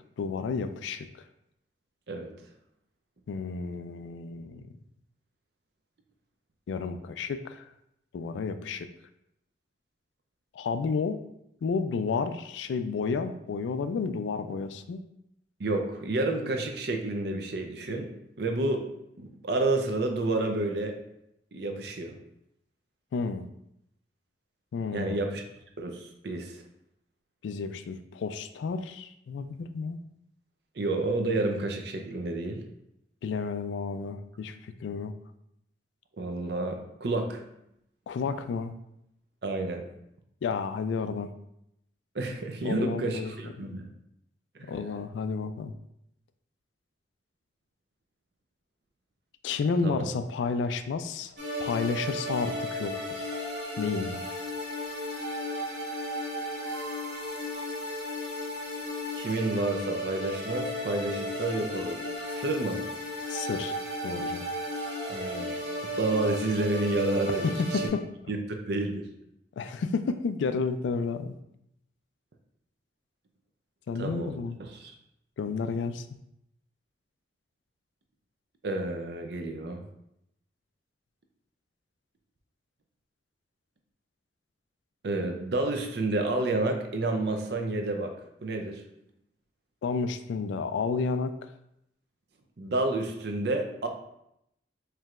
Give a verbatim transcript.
Duvara yapışık. Evet. Hmm. Yarım kaşık. Duvara yapışık. Tablo mu duvar şey boya boya olabilir mi duvar boyası? Yok. Yarım kaşık şeklinde bir şey düşün. Ve bu arada sırada duvara böyle yapışıyor. Hmm. Yani Hmm. yapıştırıyoruz biz. Biz yapıştırıyoruz. Poster olabilir mi? Yok, o da yarım kaşık şeklinde değil. Bilemedim abi. Hiçbir fikrim yok. Vallahi kulak. Kulak mı? Aynen. Ya hadi oradan. Yarım kaşık Allah şeklinde. Allah hadi bakalım. Kimin Tamam. varsa paylaşmaz, paylaşırsa artık yoktur. Neyim ben? Kimin varsa paylaşmaz, paylaşırsa yok olur. Sır mı? Sır. Doğru. Aynen. Kutlamalar sizlerin yararı için bir değildir. Gerçekten öyle abi. Sen de mi o zaman? Tamamdır. Gönder gelsin. Ee, geliyor. Ee, dal üstünde al yanak, inanmazsan ye de bak. Bu nedir? Dam üstünde al yanak. Dal üstünde a-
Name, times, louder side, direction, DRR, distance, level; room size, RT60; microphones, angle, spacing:
voice 1, 0.2-1.1 3.3-4.7 6.7-7.7 8.1-8.9 10.5-11.2 11.6-15.0 23.1-23.4 24.7-25.2 27.4-30.0 33.2-35.1 38.1-38.7 40.4-41.3 42.6-43.3 44.7-45.7 49.4-51.3 51.6-53.3 53.8-54.2 63.3-63.7 64.0-64.5 67.3-68.0 69.6-71.4 73.9-74.6 75.4-76.1 89.8-91.3, left 4 dB, 80° left, 10 dB, 0.3 m, -31 dB
voice 2, 15.6-18.1 18.4-18.9 19.2-20.9 21.5-22.1 24.9-25.4 25.8-26.6 30.8-32.6 36.2-37.4 39.4-39.8 42.1-43.9 44.6-44.7 49.8-50.1 59.1-62.0 62.3-62.8 65.1-65.5 65.8-67.5 68.3-68.4 68.7-69.1 74.0-74.4 74.7-74.9 78.6-79.8 85.0-88.1 88.4-88.8 92.6-93.9, right 2 dB, 60° right, 4 dB, 0.5 m, -30 dB
Cinematic Strings of Mystery, 51.4-67.9, left 1 dB, 80° right, 1.3 m, -34 dB
4.5 x 3.2 x 2.4 m, 0.79 s
head